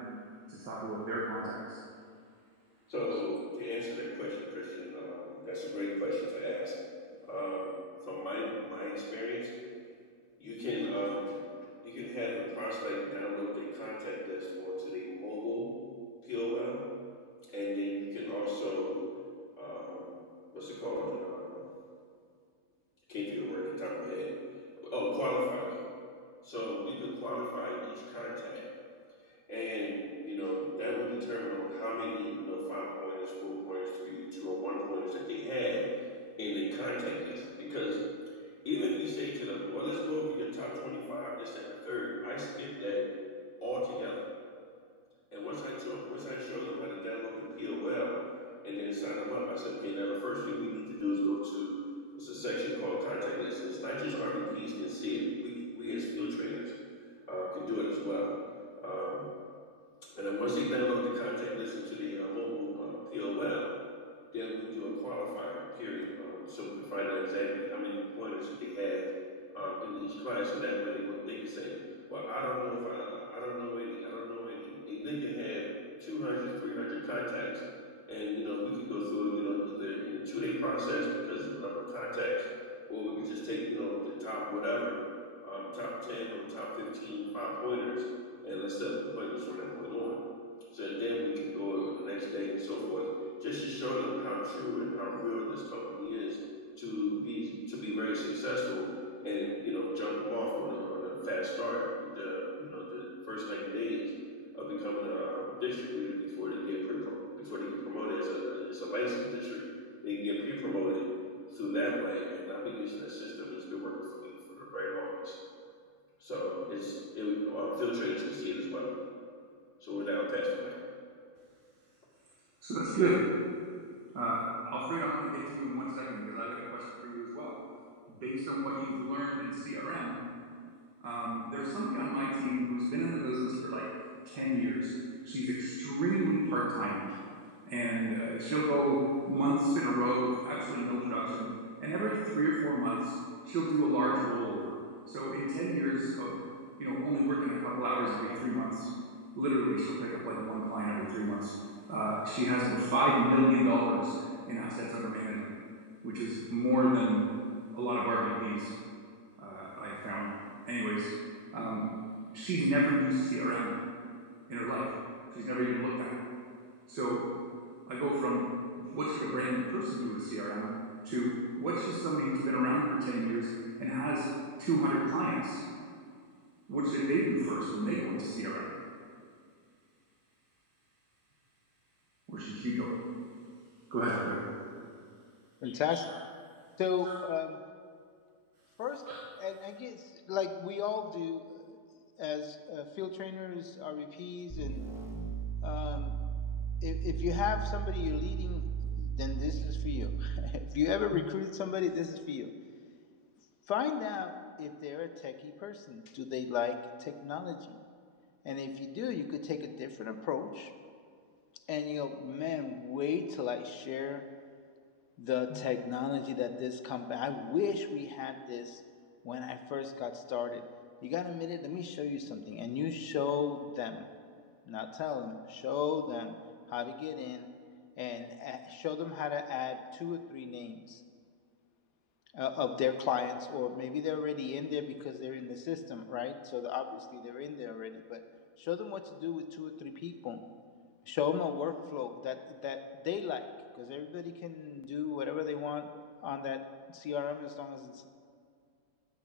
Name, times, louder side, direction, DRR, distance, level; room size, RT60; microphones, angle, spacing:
voice 1, 0.5-1.8 122.6-123.2 124.2-127.5 128.1-130.2 131.0-133.8 134.3-134.9 135.2-137.0 137.6-139.0 139.3-141.5 141.8-143.2 143.4-144.7 145.1-146.3 146.8-148.9 149.4-151.5 151.9-155.5 156.0-157.2 157.7-158.7 159.4-160.3 160.6-161.1 161.5-161.8 162.3-163.7 164.5-164.8 165.3-166.1 166.9-167.2 167.9-168.4 168.9-170.7 171.0-174.3 174.6-175.6 176.7-178.7 182.3-182.9 183.9-184.4 185.8-186.0 187.1-187.2 189.1-189.2, right 1 dB, 90° right, -5 dB, 2.1 m, -31 dB
voice 2, 2.9-6.7 7.2-7.7 8.0-9.5 10.4-11.4 11.8-15.7 16.2-16.8 17.5-19.0 19.6-20.1 20.5-21.6 23.1-24.3 24.8-25.8 26.4-28.6 29.2-35.8 36.4-38.0 38.6-43.0 43.6-44.2 45.3-48.2 48.6-51.8 52.1-56.7 57.3-58.3 58.8-59.2 60.1-63.7 64.3-69.1 69.5-75.7 76.0-77.6 78.1-82.5 82.9-85.0 85.4-88.1 88.4-90.2 90.7-93.1 93.4-96.4 96.8-98.9 99.2-104.1 104.5-109.6 110.0-111.0 111.5-115.3 116.2-118.9 119.8-120.7, left 1 dB, 45° left, -8 dB, 3.1 m, -36 dB
voice 3, 185.6-186.1 186.8-187.6 188.8-189.0 189.4-191.8 192.2-194.9 195.6-196.1 196.8-198.6 198.9-202.5 203.7-204.3 204.6-207.8 208.4-210.7 211.7-214.2 215.2-218.8 219.2-220.6 221.0-224.1 224.7-226.3 226.7-227.5 228.0-231.0 232.3-238.2 238.6-240.4 241.1-243.4 243.8-245.9 246.2-246.6 246.9-248.1, left 8 dB, 80° left, 9 dB, 1.2 m, -35 dB
sound 1, 194.5-200.7, right 7 dB, ahead, 0.7 m, -35 dB
11.5 x 4.0 x 7.2 m, 2.1 s
omnidirectional pair, 1.8 m